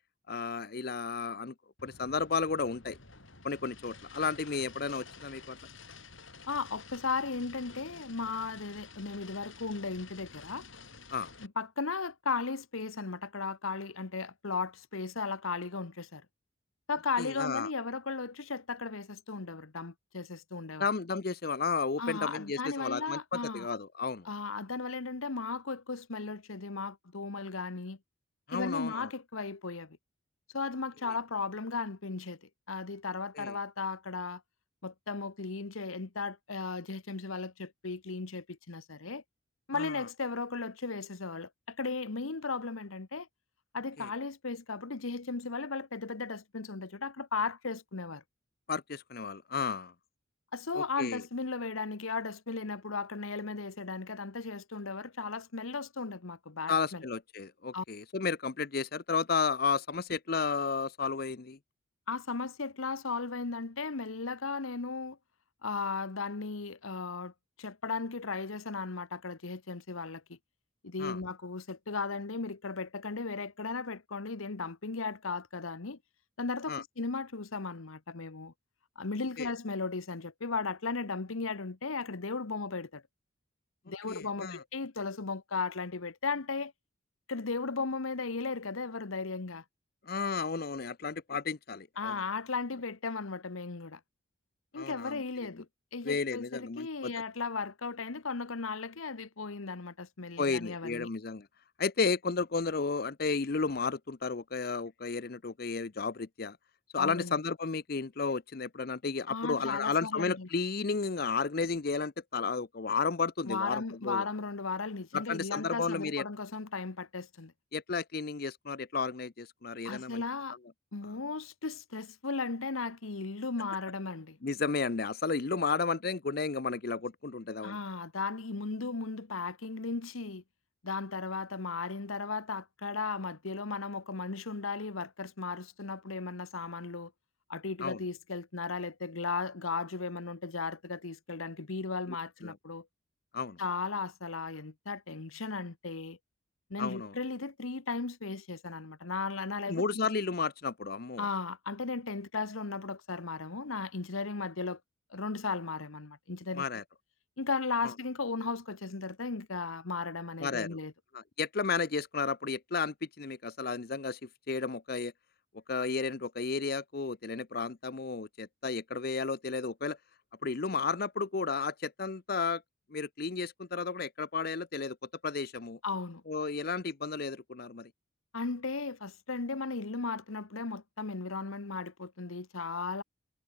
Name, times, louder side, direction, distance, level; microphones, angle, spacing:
voice 1, 0.3-1.5 1.8-3.0 3.4-5.6 11.1-11.3 17.2-17.7 20.8-24.2 28.5-29.1 33.4-33.6 39.7-40.0 44.0-44.1 48.7-49.9 50.7-51.2 56.7-61.6 71.0-71.2 76.7-76.8 79.4-79.5 84.1-84.6 90.1-92.2 94.7-95.2 96.0-97.1 100.4-101.5 101.8-106.6 106.9-114.2 115.1-116.2 117.7-120.2 121.0-121.2 124.4-127.8 137.8-138.0 142.1-142.2 142.4-142.6 143.3-143.6 146.8-147.1 149.7-151.3 156.6-156.8 157.8-157.9 160.4-160.8 161.1-164.2 164.5-165.1 165.7-170.0 170.4-172.6 172.9-175.0 175.2-175.8 176.3-177.9, left 5 dB, 45° left, 0.6 m, -33 dB
sound 1, 1.8-11.5, left 4 dB, 70° left, 6.0 m, -51 dB
voice 2, 6.5-10.6 11.4-16.2 16.9-20.8 22.0-23.7 24.2-28.0 28.5-30.0 30.5-34.4 34.8-39.2 39.7-43.3 43.7-48.2 50.5-57.0 57.7-57.8 62.1-65.2 65.6-67.3 67.6-70.4 70.8-76.0 76.4-78.5 79.0-83.0 83.9-86.7 87.3-89.6 92.0-94.0 94.7-95.7 95.9-101.1 107.0-107.3 109.3-110.5 113.5-117.5 119.8-120.6 120.9-124.4 127.6-130.4 130.8-137.1 137.5-142.9 143.6-146.2 146.7-150.1 151.2-154.8 155.1-156.6 157.4-160.9 175.8-176.2 178.3-183.0, left 4 dB, 85° left, 1.1 m, -36 dB
head